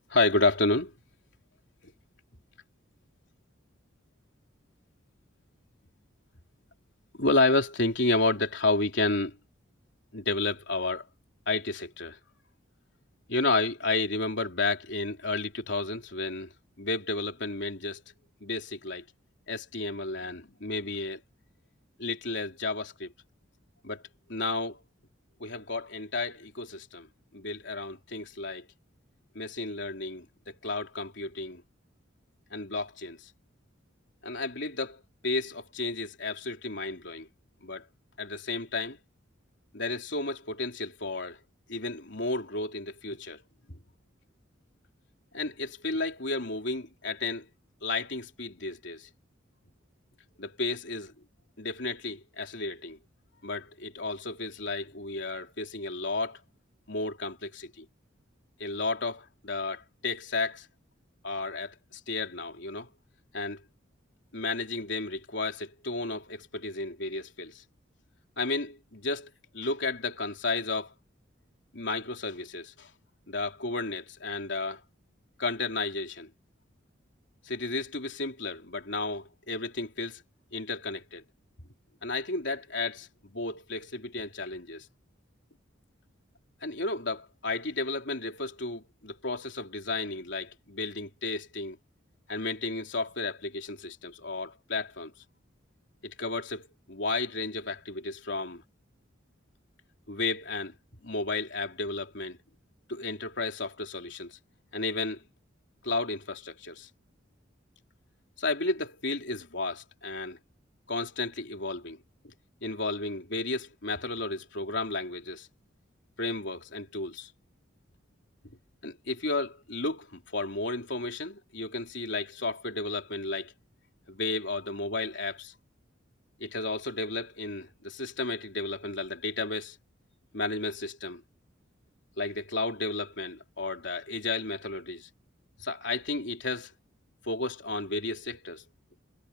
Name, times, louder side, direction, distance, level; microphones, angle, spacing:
voice 1, 0.1-0.9 7.2-9.4 10.1-11.0 11.5-12.2 13.3-16.5 16.8-18.0 18.4-19.0 19.5-21.2 22.0-23.1 23.8-24.0 24.3-24.8 25.4-27.1 27.3-28.7 29.4-31.6 32.5-33.2 34.2-37.3 37.6-37.9 38.2-39.0 39.7-41.4 41.7-43.4 45.3-47.5 47.8-49.1 50.4-51.1 51.6-53.0 53.4-56.4 56.9-57.9 58.6-60.7 61.2-62.9 63.3-63.6 64.3-67.5 68.4-70.9 71.7-72.9 73.3-74.8 75.4-76.3 77.5-80.2 80.5-81.2 82.0-84.9 86.6-91.8 92.3-95.1 96.0-98.6 100.1-100.7 101.0-102.4 102.9-104.4 104.7-105.2 105.8-106.9 108.4-110.4 110.9-112.0 112.6-115.5 116.2-117.3 118.8-123.5 124.1-125.5 126.4-129.8 130.3-131.2 132.2-135.1 135.6-136.7 137.3-138.6, left 3 dB, 65° left, 3.8 m, -32 dB
head